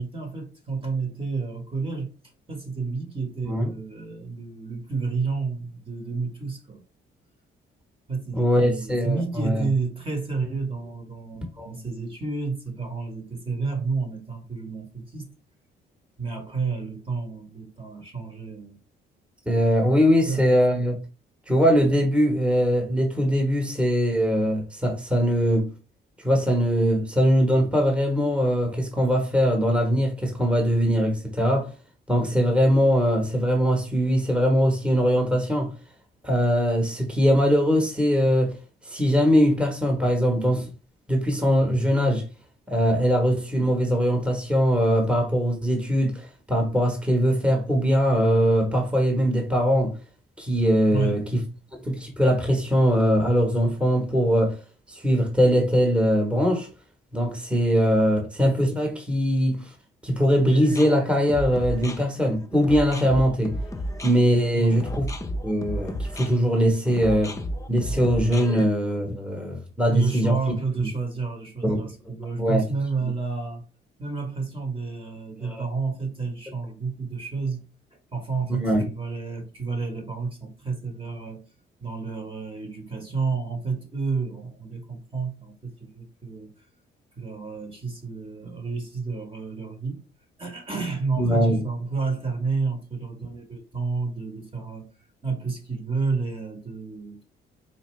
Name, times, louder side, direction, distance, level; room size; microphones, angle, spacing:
voice 1, 0.0-2.1 2.5-6.8 8.1-15.3 16.2-18.8 20.3-20.4 50.9-51.3 64.5-64.9 69.9-73.6 74.0-77.7 78.1-81.4 81.8-86.5 87.2-90.0 90.4-94.9 95.2-97.2, right 4 dB, 25° right, 1.2 m, -30 dB
voice 2, 8.3-9.7 11.6-11.7 19.5-21.0 21.5-25.7 26.2-31.7 32.1-35.7 36.2-38.6 38.8-40.7 41.1-42.3 42.7-49.9 50.4-51.4 51.8-54.6 54.9-56.7 57.1-59.7 60.0-63.6 64.0-65.0 65.4-67.3 67.7-70.4 71.6-71.8 72.4-72.6 73.0-73.1 75.4-75.6 78.5-78.9 91.2-91.6, equal, 5° right, 1.1 m, -21 dB
sound 1, 60.5-68.7, equal, 15° left, 0.6 m, -33 dB
4.2 x 2.6 x 3.1 m
cardioid pair, 90°, 20 cm